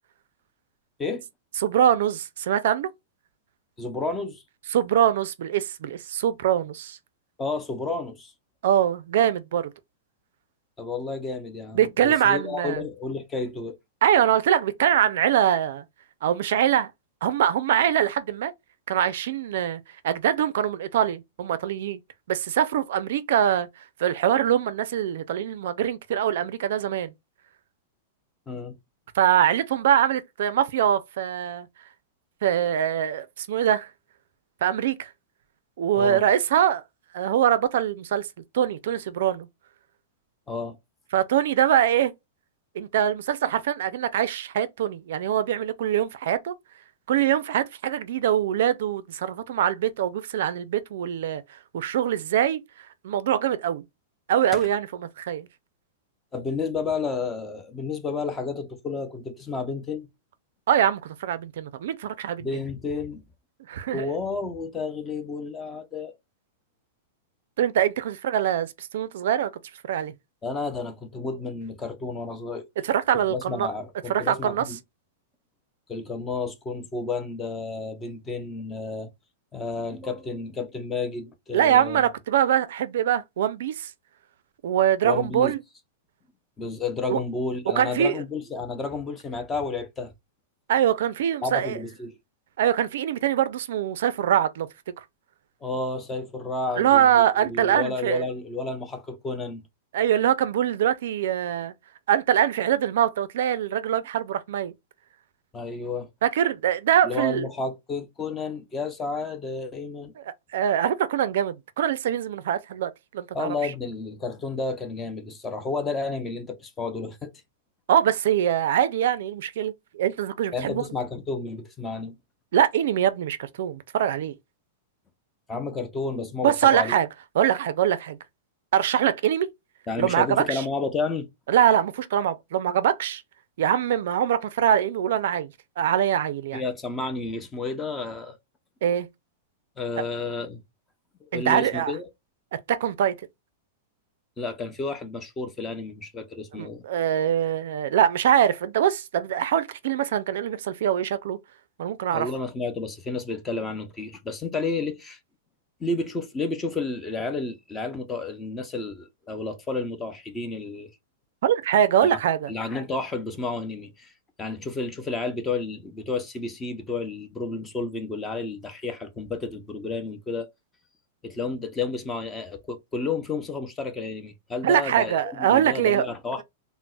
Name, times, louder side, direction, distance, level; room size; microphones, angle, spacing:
voice 1, 1.6-2.9 4.7-7.0 8.6-9.7 11.7-12.8 14.0-15.8 16.2-16.9 17.2-18.5 18.9-22.0 22.3-23.7 24.0-27.1 29.1-31.7 32.4-33.9 34.6-35.1 35.8-36.8 37.1-38.2 38.5-39.5 41.1-42.1 42.8-46.5 47.1-52.6 53.0-53.8 54.3-55.5 60.7-62.5 63.7-64.1 67.6-69.5 69.9-70.1 72.8-73.7 74.1-74.6 81.5-83.9 84.6-85.6 87.1-87.2 87.8-88.2 90.7-91.8 92.6-94.7 96.7-98.3 99.9-101.7 102.1-104.7 106.2-107.4 110.2-113.7 117.9-120.8 122.5-124.3 126.4-127.1 127.3-128.2 128.7-129.5 130.0-130.6 131.5-133.2 133.6-135.5 135.8-136.6 138.8-139.1 141.3-141.9 142.7-143.1 146.5-151.4 151.8-152.3 161.4-162.5 174.6-176.1, right 10 dB, 65° right, 0.4 m, -23 dB
voice 2, 3.8-4.4 7.4-8.3 10.8-13.8 28.5-28.8 36.0-36.2 40.5-40.8 54.5-54.6 56.3-60.1 62.4-63.2 63.9-66.1 70.4-72.7 73.3-74.8 75.9-79.1 79.5-82.1 85.0-85.5 86.6-90.1 91.4-92.2 95.6-99.6 105.5-106.1 107.0-110.1 113.3-117.3 120.5-122.2 125.5-127.0 129.9-131.3 136.5-138.4 139.8-140.6 141.2-142.1 144.4-146.8 152.1-155.2 155.8-160.9 162.0-162.2 162.5-164.1 164.4-170.5 171.2-176.4, left 3 dB, 10° left, 0.4 m, -31 dB
3.8 x 2.0 x 2.2 m
supercardioid pair, 170°, 0 cm